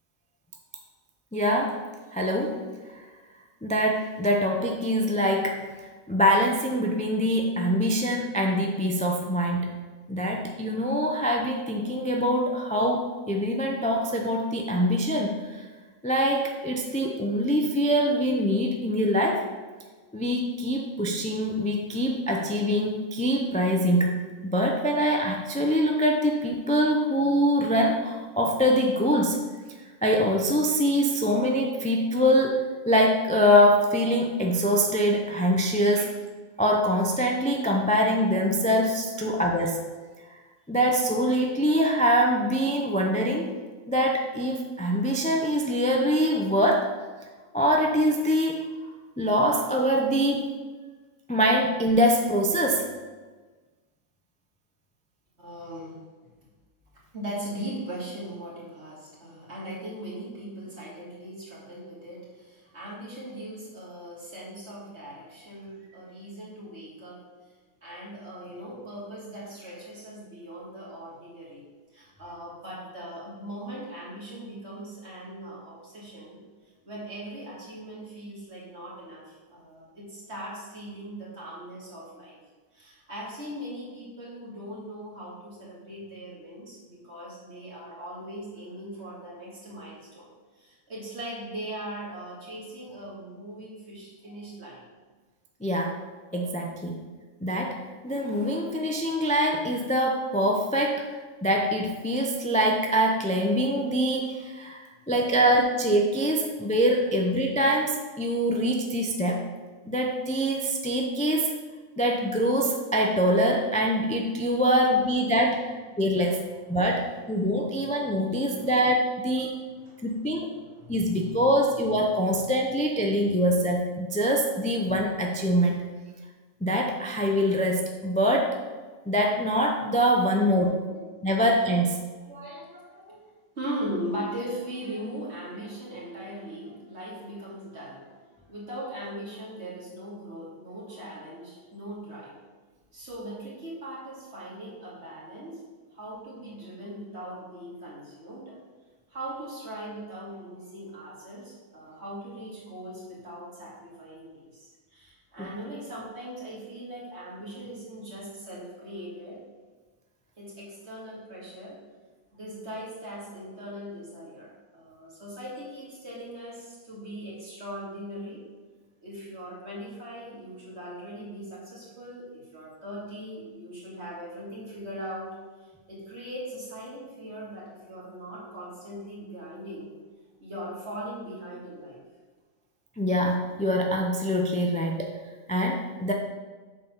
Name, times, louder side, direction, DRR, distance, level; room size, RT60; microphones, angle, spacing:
voice 1, 1.3-1.8 2.1-2.6 2.9-3.0 3.6-5.6 6.1-9.8 10.1-15.6 16.0-19.4 20.1-24.2 24.4-29.4 30.0-32.6 32.9-36.0 36.6-39.8 40.7-43.4 43.9-46.9 47.5-48.6 49.2-50.5 51.3-52.9 95.6-96.0 96.3-97.0 97.4-101.0 101.4-109.5 109.9-111.5 112.0-116.4 116.7-119.5 120.0-120.5 120.9-125.9 126.6-128.6 129.1-130.8 131.2-132.0 155.4-155.5 183.0-185.1 185.5-186.1, equal, 10° left, 1 dB, 0.4 m, -24 dB
voice 2, 55.4-56.0 57.1-67.2 67.8-71.6 71.9-76.4 76.8-82.4 82.7-94.8 98.7-98.8 114.7-114.8 115.3-115.5 115.9-116.6 117.1-117.2 117.8-117.9 118.5-118.7 119.2-119.9 120.2-121.4 122.3-122.5 123.1-123.2 130.9-131.0 131.3-131.4 132.3-133.3 133.5-142.4 142.9-145.6 145.9-148.6 149.1-159.4 160.4-161.8 162.3-168.4 169.0-175.4 175.9-180.0 180.4-182.0, right 1 dB, 55° right, -6 dB, 2.7 m, -40 dB
7.4 x 4.0 x 5.9 m, 1.3 s
omnidirectional pair, 1.4 m